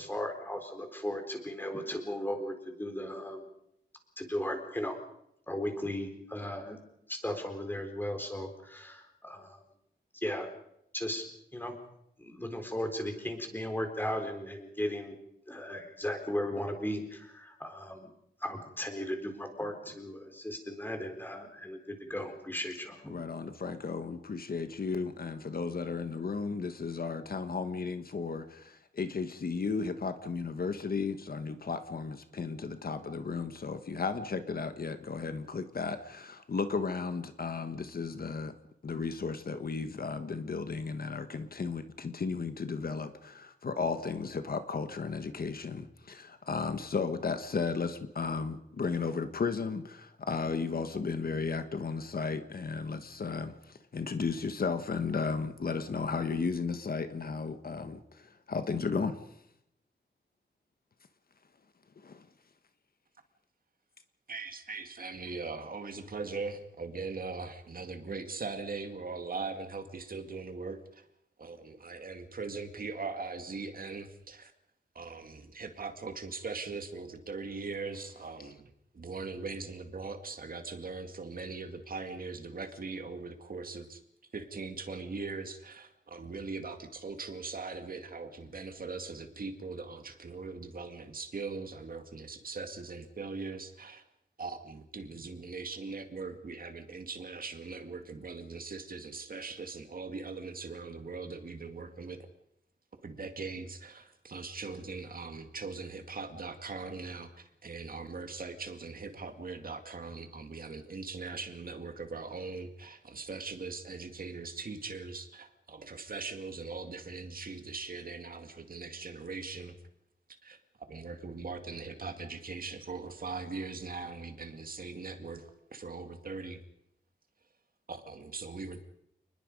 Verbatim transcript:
far, and I also look forward to being able to move over to do the um, to do our you know our weekly uh, stuff over there as well. So uh, yeah, just you know looking forward to the kinks being worked out and, and getting uh, exactly where we want to be. Um, I'll continue to do my part to assist in that, and uh, and good to go. Appreciate y'all. Right on, DeFranco. We appreciate you. And for those that are in the room, this is our town hall meeting for H H C U, Hip Hop Communiversity. It's our new platform. It's pinned to the top of the room. So if you haven't checked it out yet, go ahead and click that. Look around. Um, this is the the resource that we've uh, been building and that are continuing continuing to develop for all things hip hop culture and education. Um, so with that said, let's um, bring it over to Prism. Uh, you've also been very active on the site, and let's uh, introduce yourself and um, let us know how you're using the site and how um, how things are going. Peace, peace, family. Uh, always a pleasure. Again, uh, another great Saturday. We're all alive and healthy, still doing the work. Um, I am Prism, P R I Z N. Um, hip hop cultural specialist for over thirty years, um, born and raised in the Bronx. I got to learn from many of the pioneers directly over the course of fifteen, twenty years, um, really about the cultural side of it, how it can benefit us as a people, the entrepreneurial development and skills. I learned from their successes and failures. Um, through the Zulu Nation Network, we have an international network of brothers and sisters and specialists in all the elements around the world that we've been working with for decades. Plus chosen um, chosen hip hop dot com now, and our merch site chosen hip hop wear dot com. Um, we have an international network of our own um, specialists, educators, teachers, um, professionals in all different industries that share their knowledge with the next generation. I've been working with Martha in the hip hop education for over five years now, and we've been in the same network for over thirty. Um, so we were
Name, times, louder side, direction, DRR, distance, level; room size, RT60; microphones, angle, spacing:
voice 1, 0.0-3.5 4.2-5.0 5.5-6.8 7.1-9.6 10.2-10.5 10.9-11.2 11.5-11.8 12.2-15.2 15.5-18.1 18.4-23.2, left 1 dB, 10° left, 5 dB, 4.1 m, -36 dB
voice 2, 23.1-38.5 38.8-59.2 62.0-62.3, left 4 dB, 55° left, 9 dB, 1.4 m, -34 dB
voice 3, 64.3-71.1 71.4-74.5 74.9-84.0 84.3-94.0 94.4-102.3 103.0-119.8 120.4-126.6 127.9-128.8, right 4 dB, 50° right, 7 dB, 2.1 m, -40 dB
29.0 x 20.5 x 5.3 m, 0.76 s
wide cardioid pair, 175°, 19 cm